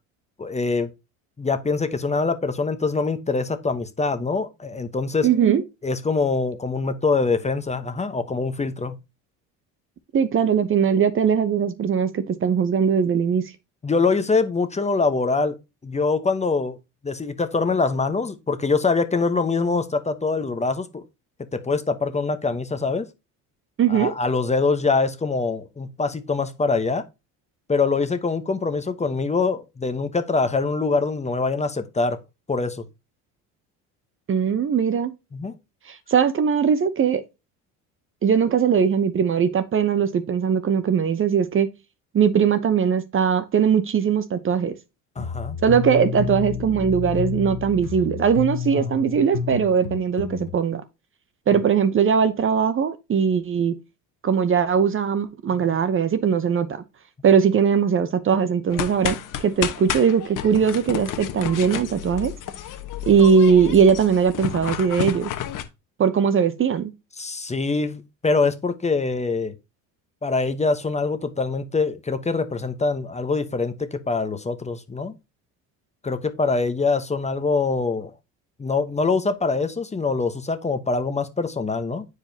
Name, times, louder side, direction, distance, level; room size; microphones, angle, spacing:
voice 1, 0.4-0.9 1.4-5.3 5.8-9.0 13.8-15.6 15.8-16.8 17.0-21.0 21.5-23.1 23.9-27.0 27.7-32.2 32.5-32.8 35.3-35.5 45.2-45.6 48.7-48.9 55.5-55.6 67.2-69.5 70.2-75.1 76.0-78.1 78.6-82.0, left 4 dB, 15° left, 0.9 m, -24 dB
voice 2, 5.2-5.6 10.1-13.5 23.8-24.1 34.3-35.1 35.9-37.2 38.2-41.7 42.1-44.8 45.6-50.8 51.5-53.7 54.2-56.8 57.2-59.2 59.4-62.3 63.1-65.3 66.0-66.9, right 7 dB, 35° right, 0.8 m, -20 dB
sound 1, 45.2-50.5, left 7 dB, 85° left, 1.4 m, -30 dB
sound 2, 58.7-65.6, left 11 dB, 55° left, 1.2 m, -31 dB
8.7 x 4.9 x 2.8 m
supercardioid pair, 95°, 38 cm